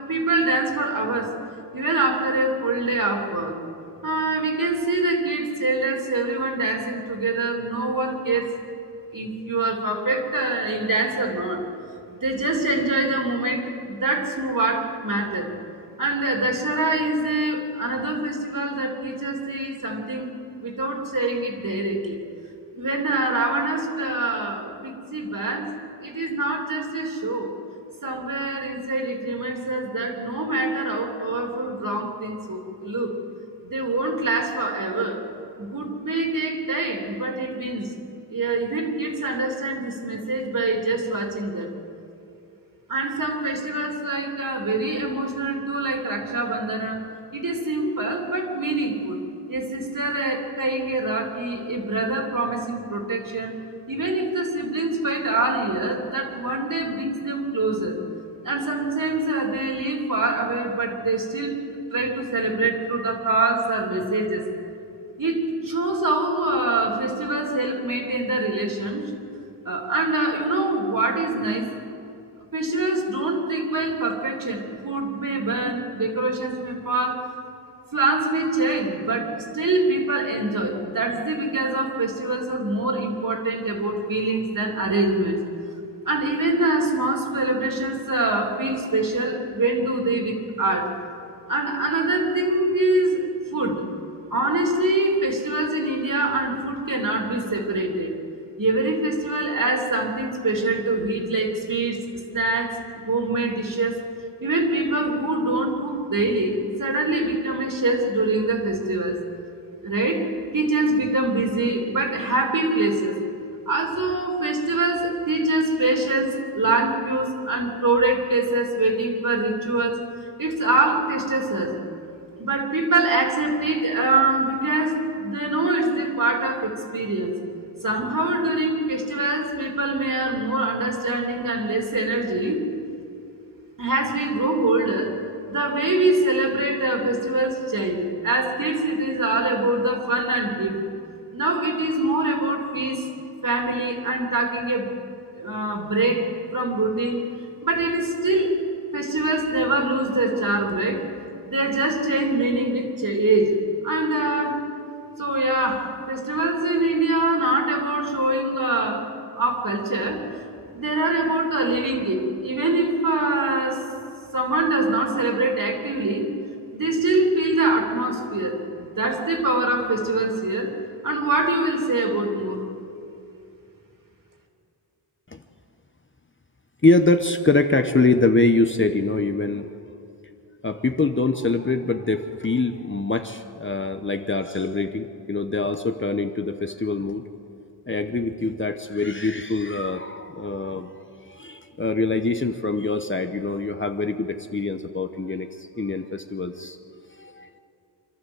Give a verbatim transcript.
People dance for hours, even after a full day of work. Uh, we can see the kids, elders, everyone dancing together. No one cares if you are perfect uh, in dance or not. They just enjoy the moment. That's what matters. And uh, Dashara is a, another festival that teaches the something without saying it directly. When uh, Ravana's uh, pixie bands, it is not just a show. Somewhere inside it reminds us that no matter how powerful wrong things look, they won't last forever. Good may take time, but it wins. Yeah, even kids understand this message by just watching them. And some festivals like uh, very emotional too, like Raksha Bandhana. It is simple but meaningful. A sister uh, tying a Rakhi, a brother promising protection. Even if the siblings fight all year, that one day brings them closer. And sometimes uh, they live far away, but they still try to celebrate through the calls or messages. It shows how uh, festivals help maintain the relations. Uh, and uh, you know what is nice? Festivals don't require perfection. Food may burn, decorations may fall, plans may change, but still people enjoy. That's the because of festivals are more important about feelings than arrangements. And even uh, small celebrations uh, feel special when do they with art. And another thing is food. Honestly, festivals in India and food cannot be separated. Every festival has something special to eat like sweets, snacks, homemade dishes. Even people who don't cook daily suddenly become a chefs during the festivals. Right? Kitchens become busy but happy places. Also, festivals teach us patience, long queues, and crowded places waiting for rituals. It's all tests us. But people accept it uh, because they know it's the part of experience. Somehow during festivals, people may have more understanding and less energy. As we grow older, the way we celebrate the festivals change. As kids, it is all about the fun and gift. Now it is more about peace, family, and taking a uh, break from routine. But it is still festivals never lose their charm, right? They just change meaning with ch- age. And uh, so yeah, festivals in India are not about showing uh, off culture. They are about uh, living it. Even if uh, someone does not celebrate actively, they still feel the atmosphere. That's the power of festivals here. And what you will say about more? Yeah, that's correct. Actually, the way you said, you know, even uh, people don't celebrate, but they feel much uh, like they are celebrating. You know, they also turn into the festival mood. I agree with you. That's very beautiful uh, uh, uh, realization from your side. You know, you have very good experience about Indian ex- Indian festivals.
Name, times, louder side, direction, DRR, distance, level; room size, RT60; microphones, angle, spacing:
voice 1, 0.1-1.3 1.7-3.5 4.0-8.5 9.1-11.6 12.2-15.5 16.0-20.3 20.6-22.2 22.7-25.7 26.0-27.5 28.0-33.1 33.6-35.2 35.6-37.9 38.3-41.7 42.9-47.0 47.3-49.2 49.5-53.5 53.9-58.0 58.4-61.5 61.9-64.4 65.2-69.0 69.6-71.7 72.5-77.2 77.9-85.4 86.0-91.0 91.5-93.2 93.5-93.8 94.3-98.1 98.6-102.0 102.3-104.0 104.4-109.2 109.8-110.2 110.5-113.1 113.7-120.0 120.4-121.8 122.4-127.3 127.8-132.6 133.8-135.1 135.5-140.7 141.3-143.0 143.4-144.9 145.4-146.2 146.5-147.2 147.6-148.5 148.9-151.0 151.4-153.6 153.8-154.5 155.2-159.0 159.4-160.2 160.7-163.8 164.3-166.3 166.7-170.7 171.0-172.6, right 2 dB, 50° right, 2 dB, 3.1 m, -24 dB
voice 2, 176.8-179.7 180.6-187.2 187.9-190.9 191.3-196.8 197.2-197.5, left 3 dB, 30° left, 7 dB, 0.9 m, -24 dB
26.0 x 12.5 x 8.0 m, 2.7 s
wide cardioid pair, 80°, 43 cm